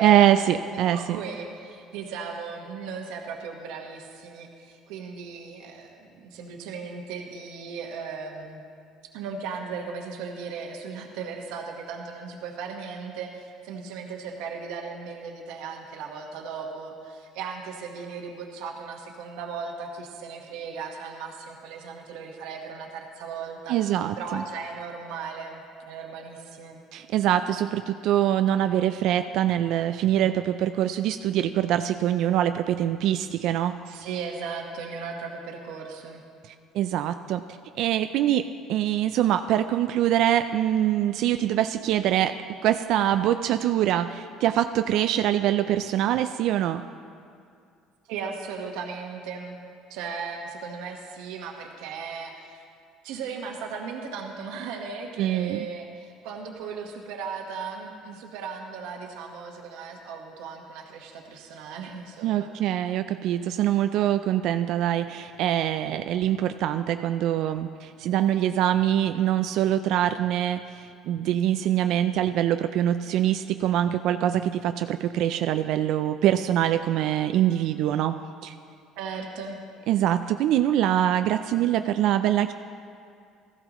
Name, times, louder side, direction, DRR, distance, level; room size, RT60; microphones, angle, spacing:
voice 1, 0.0-1.2 23.7-24.4 26.9-33.8 36.4-37.4 37.8-46.8 55.2-55.7 62.2-78.2 78.4-78.5 79.9-82.5, right 11 dB, 60° right, 9 dB, 0.3 m, -24 dB
voice 2, 0.7-8.6 9.1-23.8 24.2-26.8 33.9-36.2 48.1-49.6 49.9-52.6 53.0-62.5 79.0-79.6, right 5 dB, 85° right, 1 dB, 1.2 m, -37 dB
16.0 x 14.5 x 3.0 m, 2.4 s
cardioid pair, 145°, 0 cm